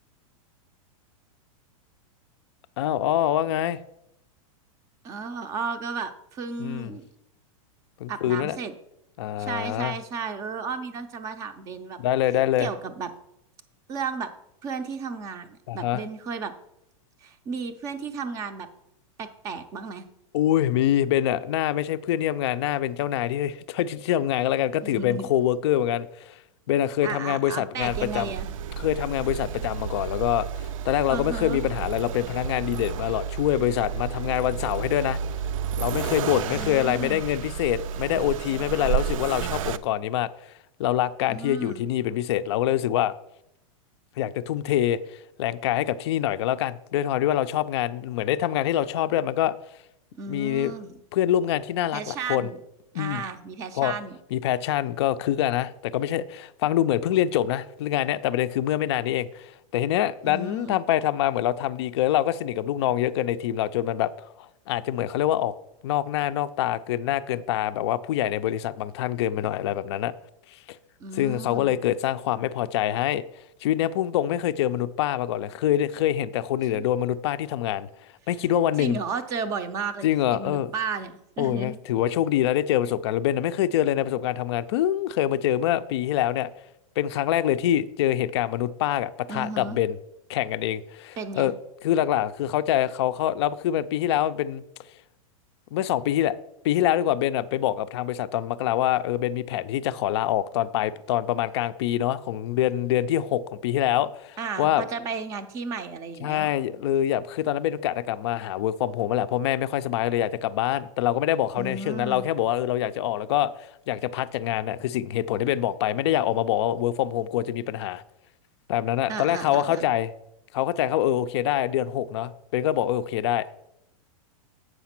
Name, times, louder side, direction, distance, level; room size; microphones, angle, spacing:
voice 1, 2.8-3.8 6.6-6.9 8.0-8.6 9.2-9.9 12.0-12.7 15.7-16.0 20.3-26.4 26.7-28.3 28.8-35.2 35.8-40.5 40.8-43.1 44.2-49.5 50.3-50.7 51.1-52.5 52.9-53.2 53.8-53.9 54.3-64.1 64.7-65.5 65.8-70.1 70.7-70.8 71.1-73.2 73.6-77.9 78.3-79.0 80.0-80.7 81.4-86.5 87.0-90.0 90.3-91.5 91.8-94.6 95.7-96.3 96.6-104.8 106.2-113.5 113.9-118.0 118.7-120.1 120.5-123.5, left 12 dB, 50° left, 0.4 m, -25 dB
voice 2, 5.0-7.1 8.1-8.7 9.4-12.0 12.6-13.1 13.9-14.3 14.6-15.5 15.7-16.5 17.2-18.7 19.2-20.1 24.8-25.3 27.0-28.5 31.1-31.6 36.5-37.2 41.3-41.9 50.1-51.0 51.9-52.6 52.9-54.2 60.2-60.8 71.0-71.8 76.7-76.9 78.8-81.8 89.3-89.8 91.2-91.5 104.4-106.5 111.6-112.2 119.1-119.9, right 5 dB, 20° right, 0.5 m, -34 dB
Accelerating revving vroom, 27.8-39.8, right 8 dB, 65° right, 0.5 m, -31 dB
8.0 x 5.8 x 5.9 m
supercardioid pair, 170°, 18 cm